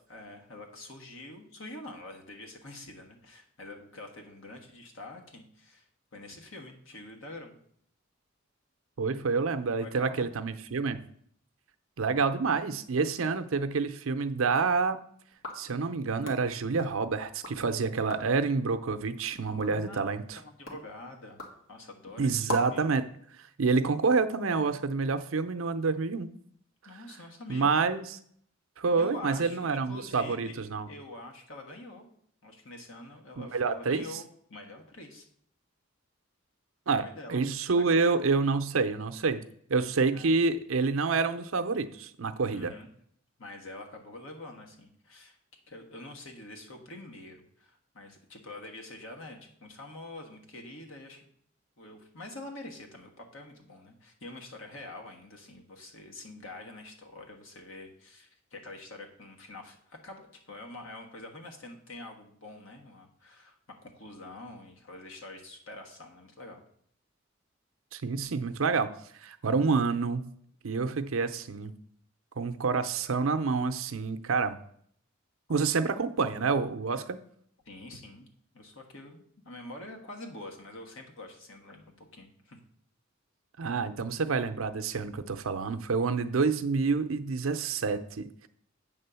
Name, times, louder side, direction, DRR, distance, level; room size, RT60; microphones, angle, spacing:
voice 1, 0.1-7.6 9.8-10.3 19.7-20.1 20.3-21.4 21.7-22.8 26.8-27.7 29.0-32.1 32.4-35.3 37.0-37.4 37.7-37.8 40.1-40.3 42.5-42.9 43.4-45.4 45.7-51.3 51.8-66.6 75.5-75.7 77.6-78.3 78.5-82.6, left 2 dB, 75° left, 2 dB, 1.5 m, -46 dB
voice 2, 9.0-11.0 12.0-15.0 15.6-20.2 22.2-23.1 23.6-26.3 27.5-28.1 28.8-30.9 33.4-34.0 36.9-37.0 37.3-39.4 39.7-42.7 67.9-68.9 69.2-70.3 70.6-71.7 72.4-74.6 75.5-77.2 83.6-88.5, right 4 dB, 85° right, 9 dB, 0.6 m, -28 dB
sound 1, 15.3-17.6 17.9-18.4 18.9-22.9, left 1 dB, 90° left, 1.7 m, -43 dB
8.6 x 3.7 x 6.9 m, 0.65 s
head